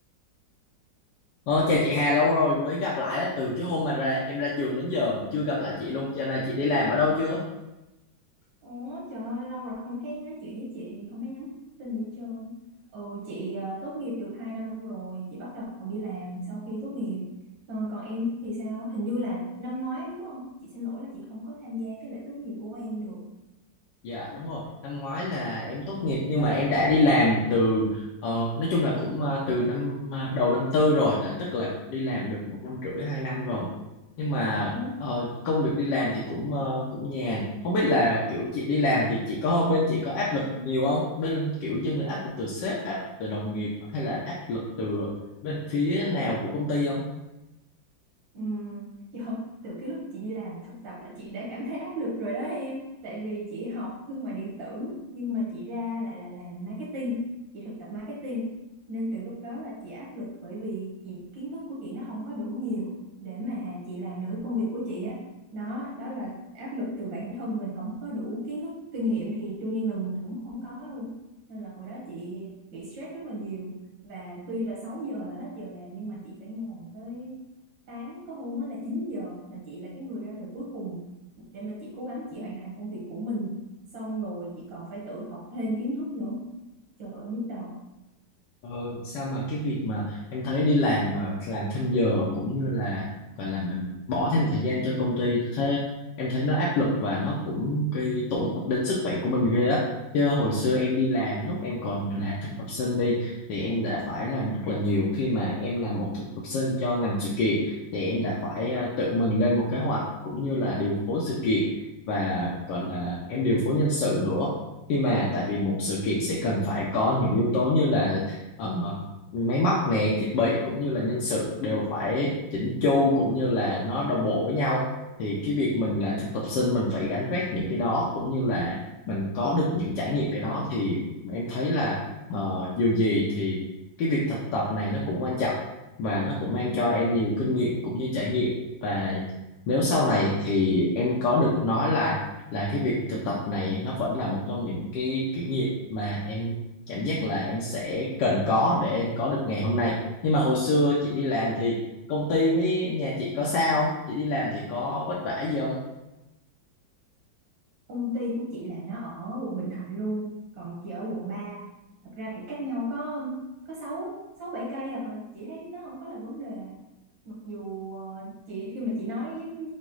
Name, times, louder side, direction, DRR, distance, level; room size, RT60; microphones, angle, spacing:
voice 1, 1.5-7.4 24.0-33.7 34.2-34.7 35.0-45.1 45.4-47.0 88.6-93.1 93.4-95.8 96.2-99.8 100.1-111.7 112.1-114.5 114.9-119.0 119.3-124.9 125.2-128.8 129.1-132.0 132.3-133.6 134.0-135.6 136.0-138.5 138.8-139.3 139.7-142.2 142.5-146.6 146.9-150.0 150.2-151.8 152.1-155.8, left 1 dB, 75° left, -4 dB, 1.3 m, -26 dB
voice 2, 8.6-11.5 11.8-12.6 12.9-17.3 17.7-23.2 34.7-34.9 48.3-57.3 57.5-58.5 58.9-65.2 65.5-71.1 71.5-73.8 74.0-77.4 77.9-81.1 81.5-83.6 83.9-86.4 87.0-87.8 157.9-161.7 162.2-166.8 167.3-169.7, equal, 85° right, -5 dB, 1.8 m, -34 dB
6.0 x 2.2 x 3.8 m, 0.99 s
omnidirectional pair, 2.0 m